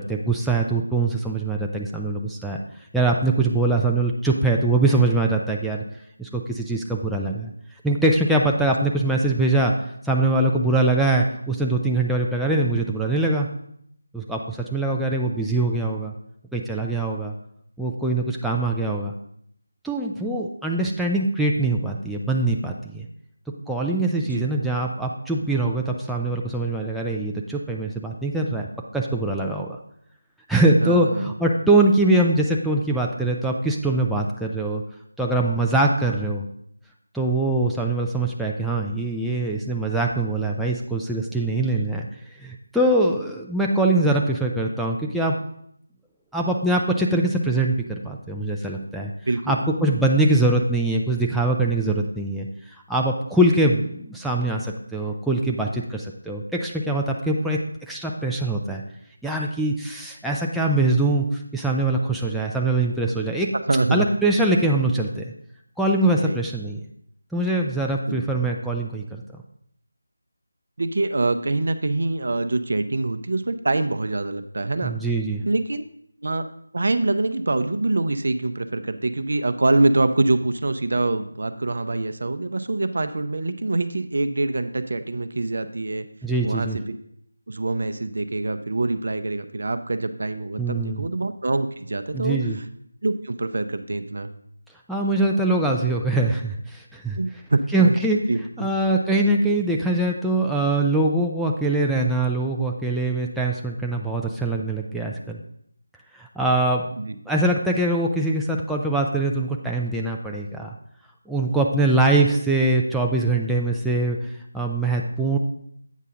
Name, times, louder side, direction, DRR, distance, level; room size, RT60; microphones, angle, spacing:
voice 1, 0.1-2.6 2.9-5.8 6.2-7.5 7.8-13.5 14.1-16.1 16.5-17.3 17.8-19.1 19.8-23.1 23.7-28.7 28.9-29.7 30.5-34.8 35.2-36.4 37.1-42.1 42.4-45.4 46.3-49.1 49.5-52.5 52.9-57.6 57.9-58.8 59.2-63.5 63.9-65.2 65.8-66.8 67.3-69.2 74.8-75.4 86.2-86.8 90.6-91.0 92.1-92.6 94.9-97.2 97.7-98.2 98.6-105.4 106.1-106.9 107.3-110.7 111.3-115.4, right 2 dB, ahead, -3 dB, 0.3 m, -23 dB
voice 2, 30.8-31.3 49.3-49.6 63.7-64.1 64.9-65.1 66.2-66.4 68.1-68.5 70.8-75.0 75.5-75.8 76.2-76.4 76.7-86.1 86.4-87.0 87.5-92.6 93.0-94.3 97.2-97.9 98.3-98.7 107.0-107.2, right 2 dB, 60° right, 10 dB, 0.6 m, -25 dB
8.2 x 5.5 x 3.7 m, 0.69 s
figure-of-eight pair, 165°, 0 cm